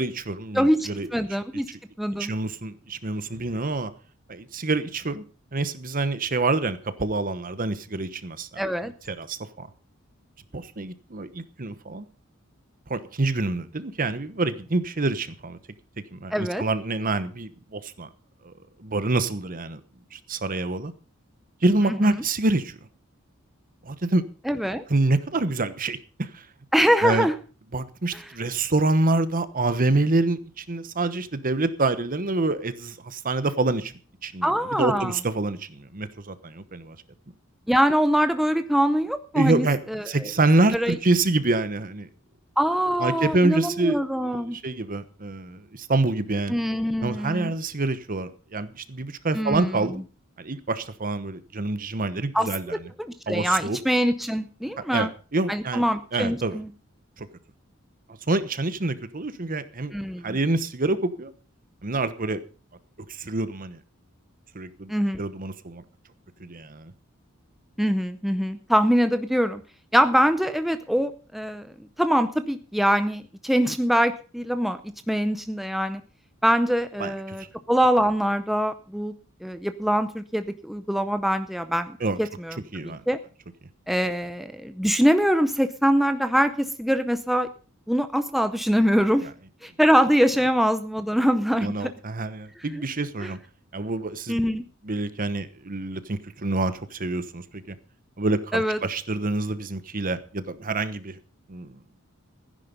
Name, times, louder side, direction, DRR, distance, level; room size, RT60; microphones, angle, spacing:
voice 1, 0.0-1.1 2.2-3.9 4.3-5.2 5.5-9.7 10.5-12.0 12.9-15.6 16.1-18.1 18.4-18.5 18.8-19.8 20.1-20.9 21.6-22.7 23.8-24.2 24.9-26.4 27.0-27.3 27.7-33.9 34.2-34.5 34.8-37.0 39.3-39.8 40.1-42.1 43.0-46.6 47.0-50.0 50.4-52.8 53.3-53.8 54.9-55.8 56.1-56.6 57.2-57.3 58.3-59.9 60.2-61.3 61.8-62.4 63.1-63.8 64.5-64.9 65.2-65.8 66.4-66.9 77.0-77.1 82.0-82.2 82.7-83.0 91.6-93.4 93.7-94.4 94.8-97.8 98.2-101.2 101.5-101.8, right 2 dB, 40° right, 13 dB, 1.1 m, -26 dB
voice 2, 0.5-1.7 2.0-2.3 8.6-8.9 16.3-16.6 21.9-22.0 24.5-24.8 26.7-27.4 28.1-28.2 34.4-35.2 37.7-40.3 40.7-41.0 42.6-44.6 46.5-47.5 49.3-50.0 52.3-55.1 55.5-56.7 59.9-60.4 64.9-65.2 67.8-69.6 69.9-74.8 75.1-76.0 76.4-79.1 79.4-82.6 82.8-83.2 83.9-87.5 87.9-89.3 89.6-91.9 92.6-92.8 93.2-93.3 94.3-94.6 98.5-98.8, equal, ahead, 9 dB, 0.6 m, -23 dB
15.0 x 10.5 x 5.3 m, 0.38 s
head